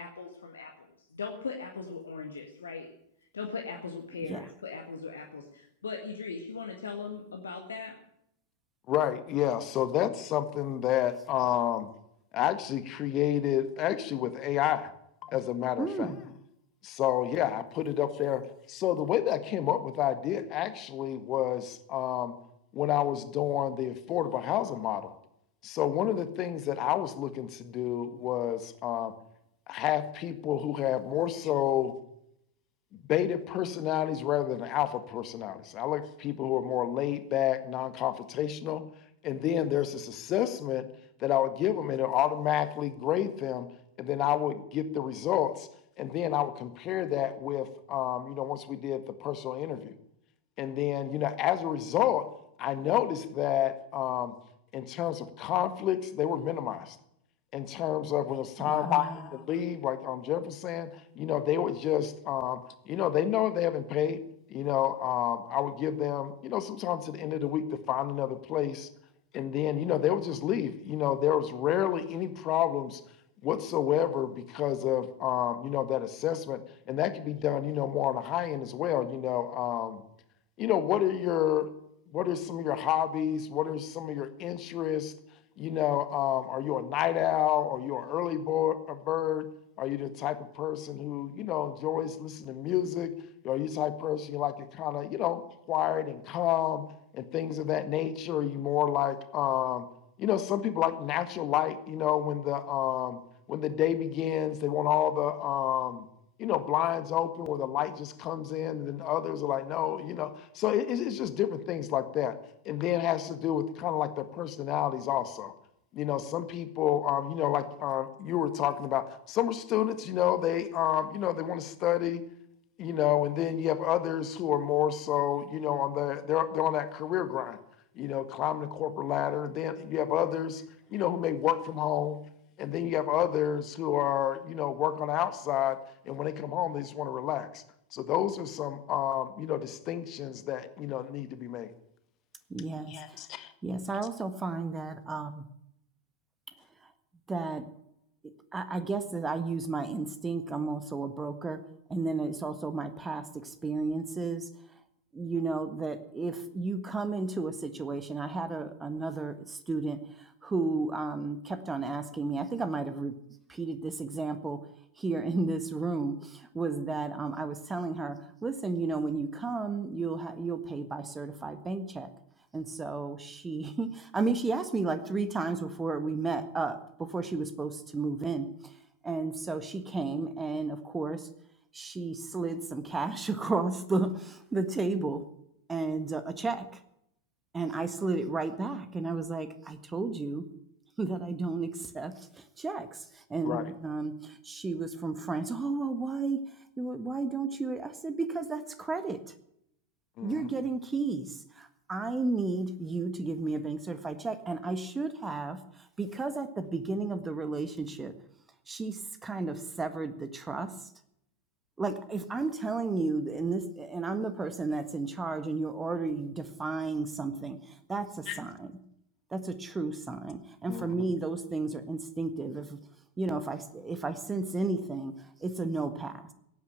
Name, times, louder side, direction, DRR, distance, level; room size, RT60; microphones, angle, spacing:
voice 1, 0.0-2.9 3.3-8.0, left 5 dB, 70° left, 3 dB, 1.7 m, -39 dB
voice 2, 8.9-11.9 12.3-14.9 15.2-16.1 16.8-18.4 18.7-22.3 22.7-25.2 25.6-29.1 29.7-32.0 32.9-38.8 39.2-40.9 41.2-43.7 44.0-45.7 46.0-49.9 50.6-52.3 52.6-54.3 54.7-57.0 57.5-64.2 64.5-68.9 69.3-73.0 73.4-76.6 76.9-80.0 80.6-81.7 82.1-85.1 85.6-89.5 89.8-93.1 93.4-96.8 97.1-99.9 100.2-103.2 103.5-106.1 106.4-112.4 112.6-115.5 115.9-122.2 122.8-127.6 127.9-130.6 130.9-132.2 132.6-135.8 136.0-137.6 137.9-141.7 142.8-143.5 193.4-193.6 200.2-200.3 218.3-218.4 220.7-220.9, left 12 dB, 35° left, 10 dB, 1.7 m, -29 dB
voice 3, 15.8-16.2 58.6-59.3 142.5-143.2 143.6-145.4 146.8-146.9 147.3-147.7 148.5-151.6 151.9-154.5 155.1-163.1 163.5-164.6 165.0-172.1 172.5-178.7 179.0-181.3 181.7-185.2 185.7-186.7 187.5-190.5 191.0-196.5 196.8-199.2 200.2-205.6 206.0-208.1 208.7-210.7 211.8-218.7 219.3-222.8 223.2-226.2, right 3 dB, 15° right, 10 dB, 1.6 m, -33 dB
17.5 x 9.3 x 8.9 m, 0.74 s
figure-of-eight pair, 90°, 0 cm